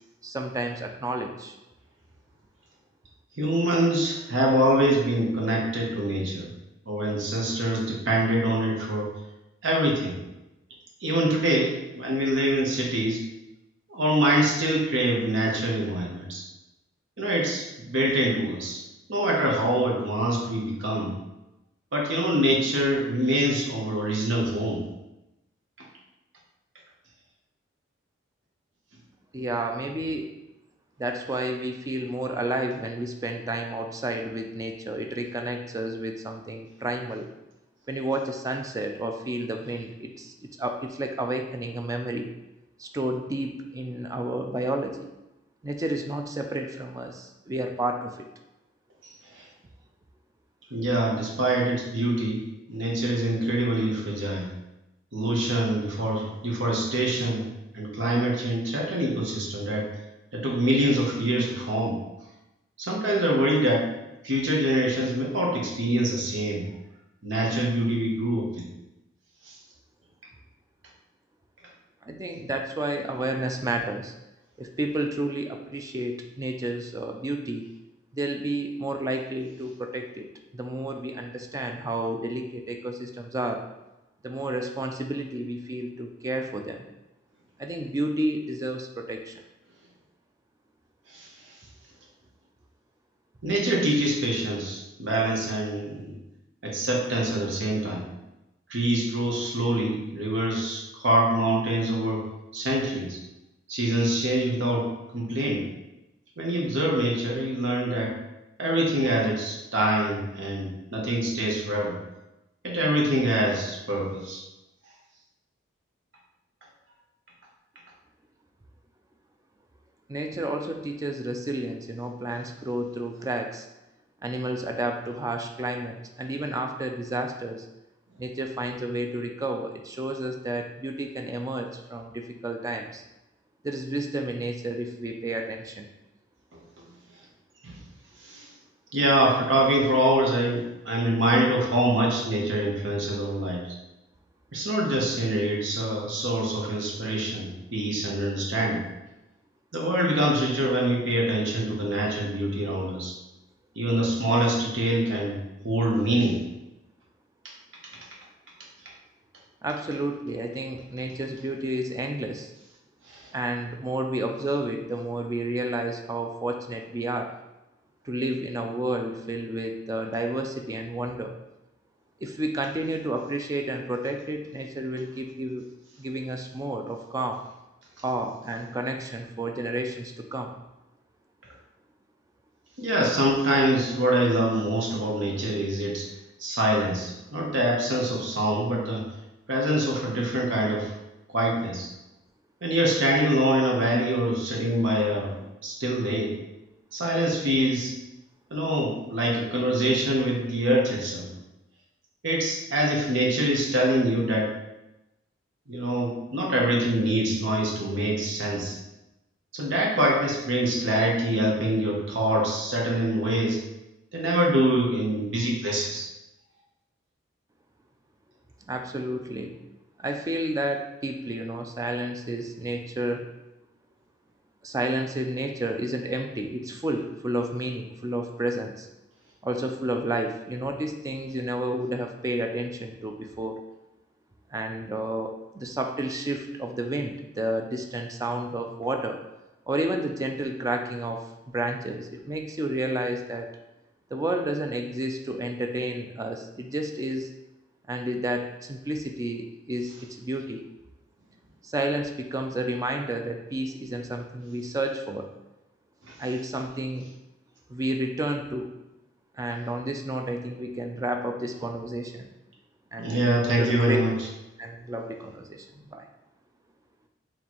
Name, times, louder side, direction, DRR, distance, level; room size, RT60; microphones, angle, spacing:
voice 1, 0.2-1.5 29.3-30.3 31.0-37.3 37.9-42.3 42.8-45.1 45.6-48.3 72.0-74.1 74.6-77.7 78.1-80.3 80.5-83.6 84.2-86.9 87.6-89.3 120.1-123.7 124.2-127.7 128.2-133.0 133.6-135.9 159.6-162.5 163.3-167.3 168.0-171.3 172.2-175.7 176.0-177.4 178.0-180.5 218.7-219.5 220.0-223.3 224.6-228.9 229.4-233.6 234.5-239.2 239.7-243.5 244.1-247.3 247.9-250.6 251.6-255.3 256.2-257.1 257.7-258.7 259.4-262.3 262.9-263.2 263.6-264.0 264.6-266.1, right 1 dB, 20° right, 5 dB, 0.3 m, -31 dB
voice 2, 3.4-6.5 6.9-9.1 9.6-10.2 11.0-13.2 13.9-16.4 17.2-18.8 19.1-21.1 21.9-24.8 49.3-49.4 50.7-54.5 55.1-59.9 60.3-62.0 62.8-63.9 64.2-66.7 67.2-68.7 69.4-69.5 91.1-91.3 93.4-96.2 96.6-98.0 98.7-102.2 102.5-103.2 103.7-105.7 106.4-108.2 108.6-112.0 112.6-114.4 137.6-137.8 138.2-138.5 138.9-143.8 144.5-148.8 149.7-153.1 153.8-155.4 155.6-156.4 163.1-163.3 182.8-186.1 186.4-189.1 189.5-190.9 191.3-191.9 192.6-196.4 196.9-197.9 198.5-201.3 202.2-204.5 205.7-208.8 209.5-213.6 214.1-216.1 256.1-256.2 263.0-264.1, right 1 dB, 85° right, -2 dB, 0.9 m, -25 dB
4.3 x 3.0 x 3.0 m, 0.95 s
head